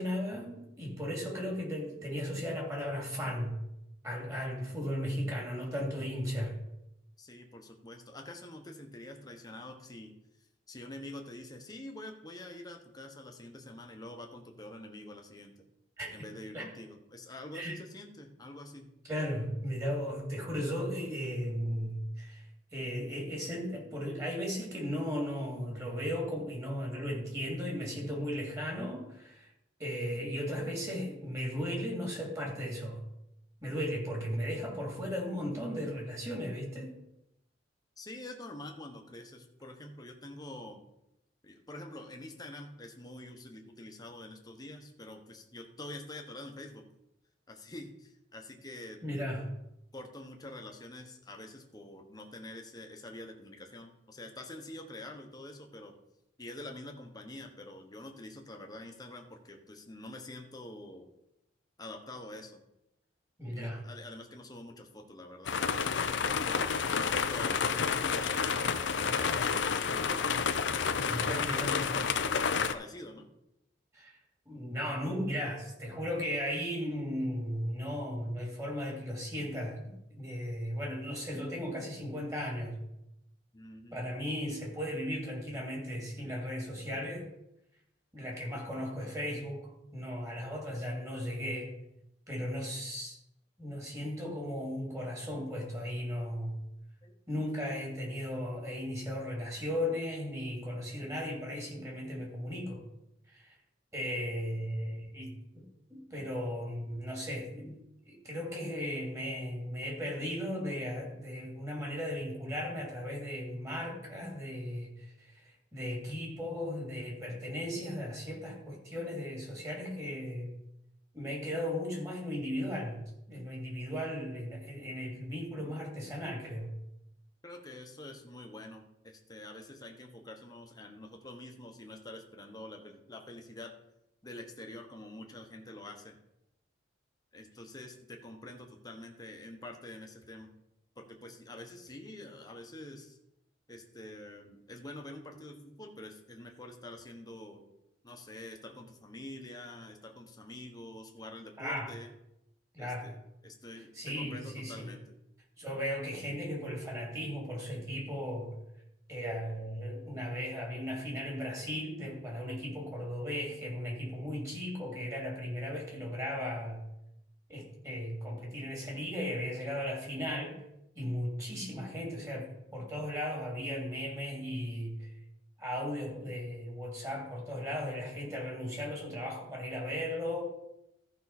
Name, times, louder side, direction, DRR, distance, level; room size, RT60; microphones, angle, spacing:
voice 1, 0.0-3.6 4.0-6.5 16.0-16.1 16.5-16.7 17.5-17.8 19.1-22.4 22.7-29.5 29.8-33.0 33.6-36.9 49.0-49.5 63.4-63.8 70.0-70.2 71.0-72.1 73.9-74.2 74.5-82.8 83.9-87.3 88.1-91.7 92.3-93.2 93.6-96.6 97.3-102.8 103.3-103.5 103.9-107.8 108.1-120.5 121.1-123.0 123.3-126.7 151.6-151.9 152.7-153.1 153.9-154.9 155.6-158.5 159.1-166.8 167.5-170.6 171.0-175.1 175.6-180.4, equal, 15° right, -1 dB, 2.7 m, -36 dB
voice 2, 7.2-10.2 10.7-15.5 16.1-18.9 38.0-40.8 41.4-46.8 47.5-49.0 49.9-56.0 56.4-61.1 61.8-62.6 63.5-65.5 66.1-69.4 69.7-70.4 71.0-72.1 72.5-73.3 83.5-84.0 97.0-97.2 127.4-133.7 134.2-136.2 137.3-140.5 141.0-143.2 143.7-147.6 148.0-152.1 152.8-153.2 153.4-155.0, left 1 dB, 20° left, 3 dB, 1.2 m, -46 dB
sound 1, 65.4-72.7, left 6 dB, 75° left, 0.6 m, -30 dB
14.5 x 5.5 x 4.3 m, 0.85 s
head